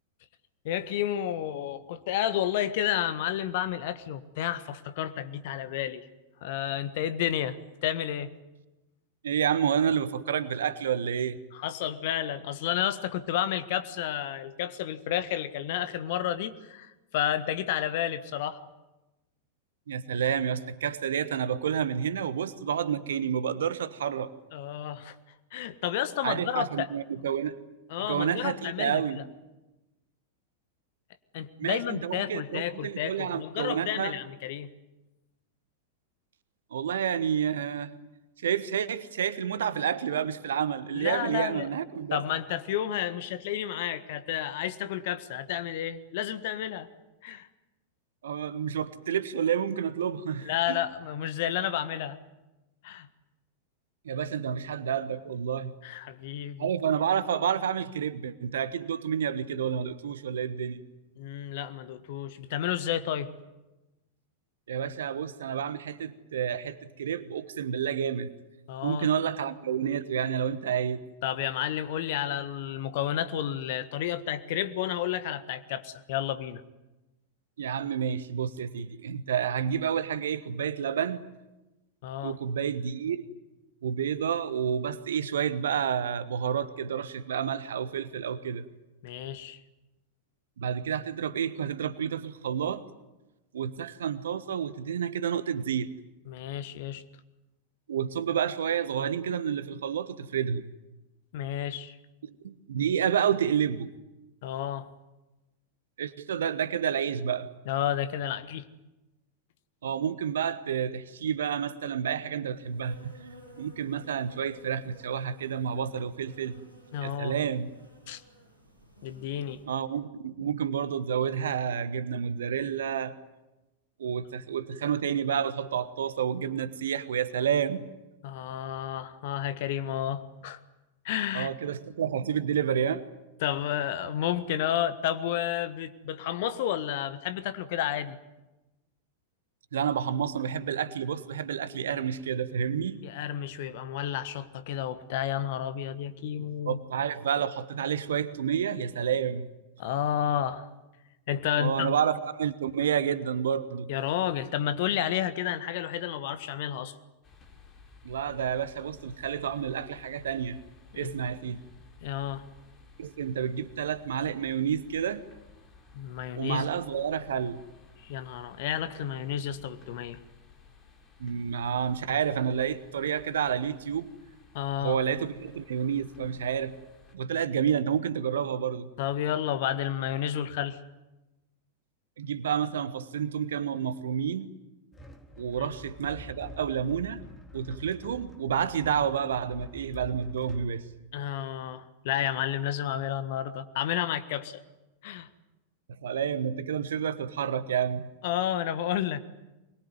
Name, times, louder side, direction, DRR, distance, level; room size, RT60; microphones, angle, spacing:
voice 1, 0.6-6.0 6.4-8.3 11.5-18.6 24.5-25.2 25.5-26.9 27.9-29.2 31.3-34.7 40.9-41.7 42.1-46.9 47.2-47.5 50.4-52.2 52.8-53.1 55.8-56.7 61.2-63.3 68.7-69.1 71.2-76.6 82.0-82.3 89.0-89.6 96.3-97.0 101.3-102.0 104.4-104.9 107.6-108.7 116.9-117.4 118.1-118.2 119.0-119.6 128.2-130.6 131.0-131.5 133.4-138.2 143.0-146.8 149.8-150.6 151.3-151.9 153.9-157.0 161.0-161.2 162.0-162.4 165.9-166.7 168.0-170.2 174.5-175.0 179.0-180.8 185.6-185.7 191.1-194.6 195.0-195.3 198.2-199.2, left 11 dB, 50° left, 12 dB, 1.6 m, -31 dB
voice 2, 9.2-11.4 19.9-24.3 26.2-27.6 28.0-29.2 31.6-34.1 36.7-37.9 38.4-42.2 48.2-50.8 54.0-55.7 56.6-60.8 64.7-68.3 68.8-71.0 77.6-81.2 82.2-83.2 83.8-88.7 90.6-92.8 93.5-95.9 97.9-100.7 102.3-103.9 106.0-107.5 109.8-113.1 113.6-116.5 117.0-117.7 119.6-123.2 124.0-127.9 131.3-133.0 139.7-143.0 146.7-149.5 151.6-153.9 158.0-160.6 160.9-161.6 163.0-165.2 166.3-167.6 171.2-174.1 174.8-176.8 177.1-178.9 182.2-184.5 185.4-187.2 187.5-190.9 196.0-198.1, right 8 dB, 65° right, 14 dB, 1.3 m, -29 dB
Insect, 112.5-119.7, right 1 dB, 85° left, 7.7 m, -54 dB
sound 1, 157.2-177.1, left 4 dB, 30° left, 4.8 m, -56 dB
sound 2, 184.9-190.7, equal, 15° left, 4.0 m, -47 dB
24.0 x 22.0 x 9.6 m, 1.0 s
figure-of-eight pair, 90°, 0 cm